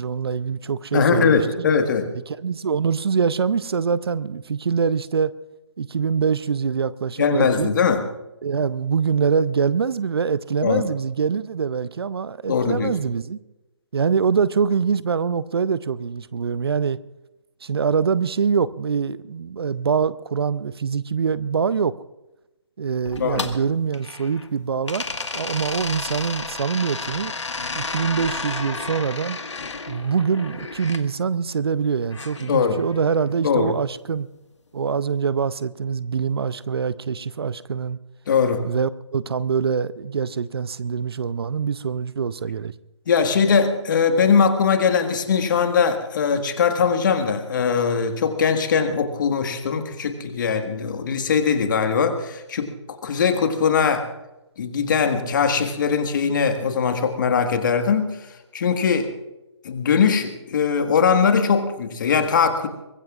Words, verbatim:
onunla ilgili birçok şey söylemiştir. Evet, evet, evet. Kendisi onursuz yaşamışsa zaten fikirler işte iki bin beş yüz yıl yaklaşık. Gelmezdi değil mi? Yani bugünlere gelmezdi ve etkilemezdi Doğru. bizi. Gelirdi de belki ama etkilemezdi bizi. Yani o da çok ilginç. Ben o noktayı da çok ilginç buluyorum. Yani şimdi arada bir şey yok. Bir bağ kuran, fiziki bir bağ yok. Ee, yani görünmeyen soyut bir bağ var. Ama o insanın samimiyetini iki bin beş yüz yıl sonradan bugünkü bir insan hissedebiliyor. Yani çok ilginç bir şey. O da herhalde işte Doğru. o aşkın, o az önce bahsettiğimiz bilim aşkı veya keşif aşkının Doğru. ve onu tam böyle gerçekten sindirmiş olmanın bir sonucu olsa gerek. Ya şeyde e, benim aklıma gelen ismini şu anda e, çıkartamayacağım da e, çok gençken okumuştum. Küçük yani lisedeydi galiba. Şu Kuzey Kutbu'na giden kaşiflerin şeyine o zaman çok merak ederdim. Çünkü dönüş e, oranları çok yüksek. Yani ta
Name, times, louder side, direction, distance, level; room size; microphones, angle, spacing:
voice 1, 0.0-1.7 2.3-5.3 5.8-7.7 8.4-13.4 13.9-17.0 17.6-22.0 22.8-27.3 27.7-29.4 29.9-34.3 34.7-38.0 38.6-42.7, right 6 dB, 55° right, 0.6 m, -24 dB
voice 2, 0.9-2.1 7.2-8.0 10.6-10.9 12.5-12.9 23.2-23.5 32.5-32.8 33.4-33.7 38.3-38.6 43.1-52.7 53.0-54.1 54.6-58.1 58.5-59.1 59.6-62.7, left 6 dB, 40° left, 1.7 m, -20 dB
sound 1, 23.1-24.5 24.9-31.0 32.1-33.2, left 3 dB, 70° left, 1.7 m, -32 dB
23.5 x 20.5 x 2.5 m
figure-of-eight pair, 150°, 15 cm